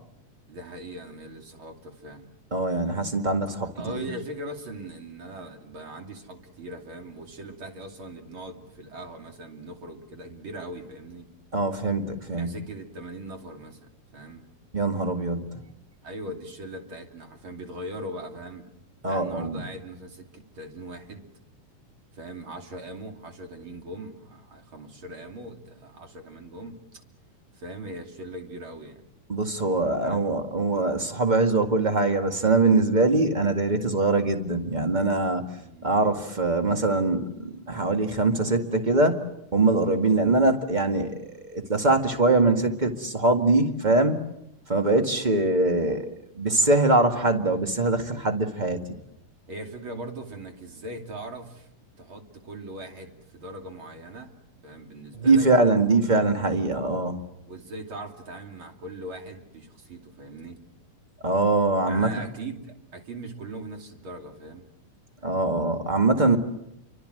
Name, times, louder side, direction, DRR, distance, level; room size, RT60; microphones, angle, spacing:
voice 1, 0.5-2.3 3.8-11.3 12.3-14.4 16.0-18.7 19.0-21.3 22.1-26.8 27.5-29.0 30.0-30.3 35.5-36.1 40.0-40.3 44.9-45.2 49.5-51.7 52.0-54.3 54.6-55.5 57.5-60.6 61.8-64.6, right 1 dB, 40° right, 4 dB, 3.3 m, -40 dB
voice 2, 2.5-4.1 11.5-12.5 14.7-15.4 19.0-19.6 29.3-35.4 35.8-44.2 44.7-46.1 46.4-49.0 55.2-57.2 61.2-62.1 65.2-66.4, right 2 dB, 20° right, 5 dB, 1.2 m, -23 dB
30.0 x 24.5 x 7.9 m, 0.81 s
omnidirectional pair, 3.9 m